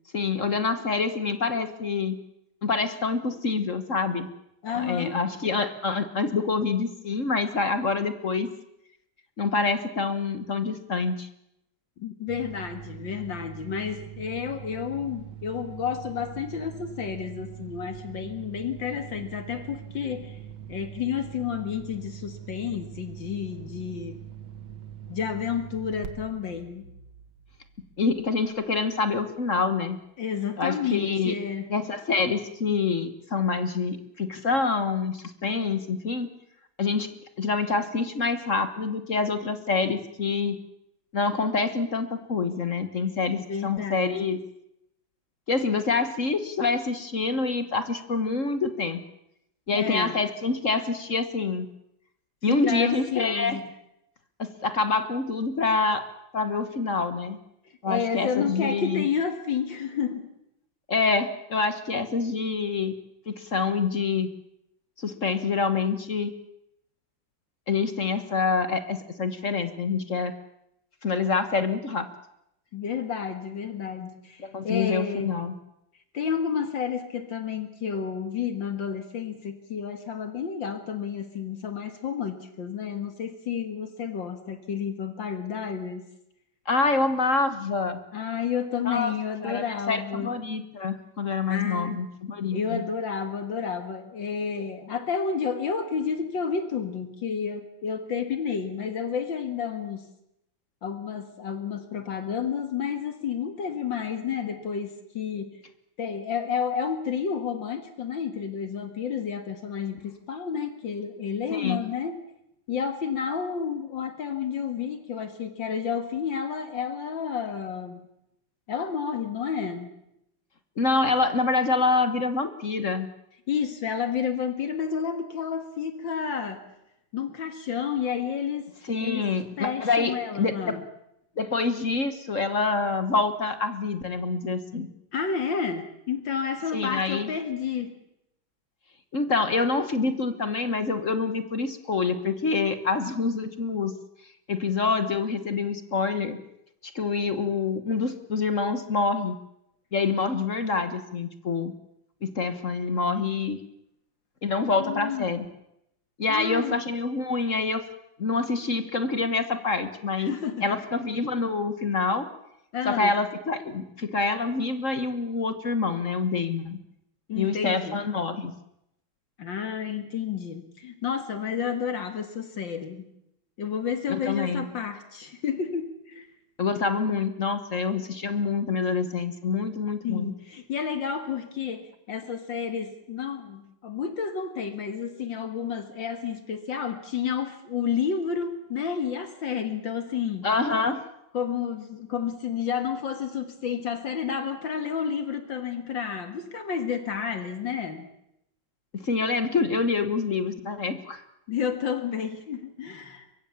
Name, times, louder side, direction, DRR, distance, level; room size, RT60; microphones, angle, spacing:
voice 1, 0.1-2.2 2.6-4.3 4.7-8.5 9.4-11.3 28.0-30.0 30.6-31.3 31.7-36.3 36.8-40.6 41.1-44.4 45.5-49.0 49.7-51.7 52.4-53.6 54.4-56.1 56.3-57.4 57.8-59.1 60.9-62.9 63.3-64.3 65.0-66.3 67.7-70.3 71.0-72.1 74.4-75.5 86.7-88.0 88.8-89.1 89.4-92.8 111.5-111.8 120.8-123.1 128.9-130.8 131.4-134.9 136.7-137.3 139.1-143.9 144.5-146.4 146.8-149.4 149.9-151.7 152.2-153.6 154.4-155.4 156.2-157.8 158.2-160.3 160.6-162.3 162.8-166.8 167.3-168.5 174.1-174.7 176.6-180.3 190.4-191.0 198.9-201.2, left 4 dB, 45° left, 10 dB, 1.5 m, -26 dB
voice 2, 4.6-5.1 12.0-20.4 20.7-24.1 25.1-26.8 30.2-31.7 43.5-44.1 49.7-50.2 52.5-53.7 57.7-60.3 72.7-75.4 76.1-86.1 88.1-90.3 91.5-92.0 92.5-100.1 100.8-105.6 106.0-112.2 112.7-118.0 118.7-119.9 123.5-126.6 127.1-128.7 129.0-129.3 129.6-130.8 135.1-137.9 154.8-155.3 156.3-156.8 160.2-160.7 162.7-163.1 167.3-168.0 169.4-173.1 173.6-176.3 180.0-190.5 191.3-198.1 201.5-203.3, left 7 dB, 70° left, 8 dB, 2.4 m, -30 dB
sound 1, 12.3-28.6, right 9 dB, 90° right, 2.2 m, -43 dB
23.5 x 23.0 x 7.1 m, 0.81 s
omnidirectional pair, 2.1 m